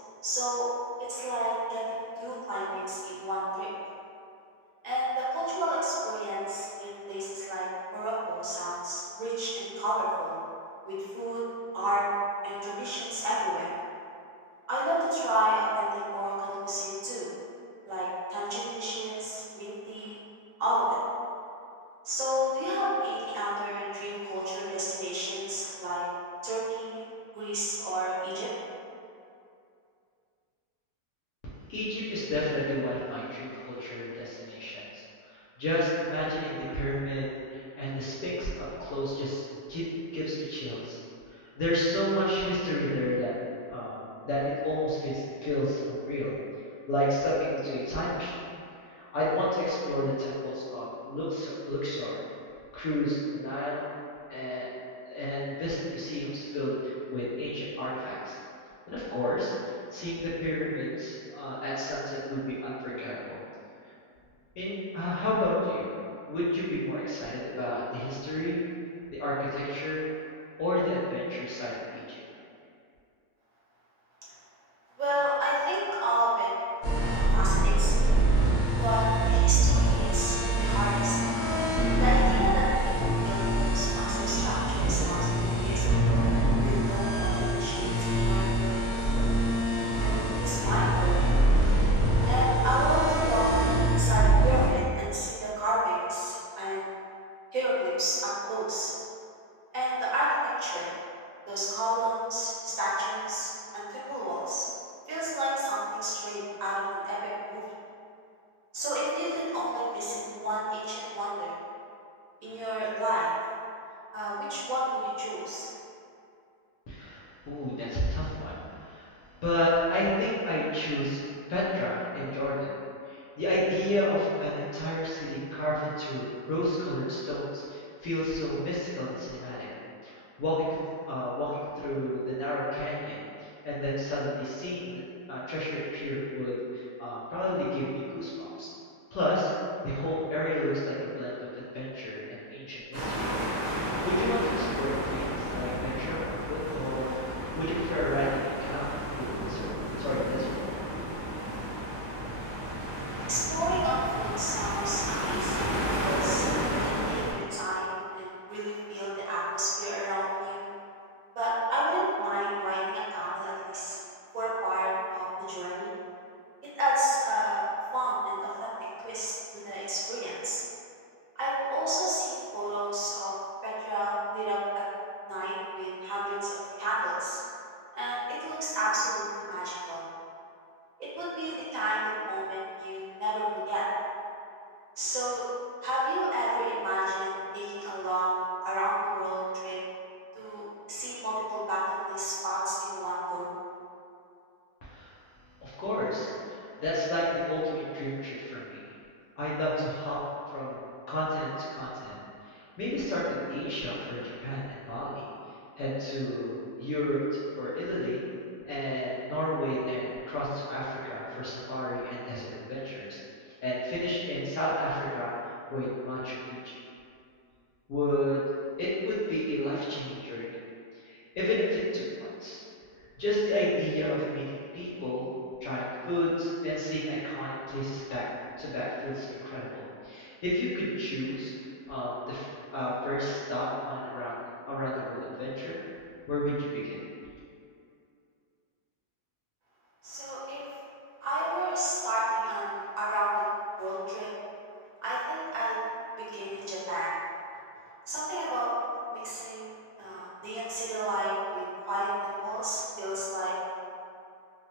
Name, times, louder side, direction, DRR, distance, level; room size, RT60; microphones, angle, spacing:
voice 1, 0.2-0.7 1.1-3.7 4.8-10.4 10.8-11.4 11.7-12.0 12.4-13.7 14.7-17.3 17.8-20.2 20.6-21.0 22.0-26.1 26.4-27.0 27.3-28.5 74.9-76.5 77.0-78.2 78.8-81.2 82.0-86.3 86.6-88.9 90.0-91.3 91.7-91.9 92.3-93.5 93.9-96.8 97.5-98.9 99.7-100.9 101.5-104.7 105.1-107.2 107.5-107.6 108.7-111.5 112.4-113.3 114.1-115.7 153.3-160.6 161.4-164.0 164.3-165.9 166.8-168.7 169.0-169.4 169.6-170.6 171.4-173.3 173.6-174.8 175.3-177.4 177.9-180.0 181.0-183.9 185.0-185.4 185.8-189.8 190.3-193.5 240.0-240.6 241.2-243.4 243.8-244.3 245.0-245.8 246.2-247.1 248.1-248.7 249.1-253.5, right 1 dB, 60° right, -9 dB, 1.0 m, -31 dB
voice 2, 31.7-41.0 41.3-43.3 43.7-46.3 46.9-48.4 48.8-52.2 52.7-53.8 54.3-54.7 55.1-58.4 58.9-63.4 64.6-65.9 66.3-68.7 69.1-70.0 70.6-72.2 116.9-119.1 119.4-121.2 121.5-122.7 123.1-129.7 130.0-130.8 131.1-135.0 135.3-138.7 139.1-139.5 139.8-143.3 143.7-147.2 147.5-149.7 150.0-150.5 194.8-195.1 195.6-198.8 199.4-200.2 200.5-202.2 202.4-205.2 205.8-208.2 208.6-213.2 213.6-216.8 217.9-220.6 220.9-222.6 223.0-225.3 225.6-228.3 228.6-231.5 231.9-232.5 232.7-234.4 234.7-235.8 236.3-237.0, left 1 dB, 85° left, -8 dB, 1.2 m, -31 dB
sound 1, 76.8-94.7, right 1 dB, 60° left, 0.9 m, -25 dB
sound 2, 142.9-157.3, equal, 25° right, 1.1 m, -32 dB
2.9 x 2.0 x 2.8 m, 2.5 s
omnidirectional pair, 1.8 m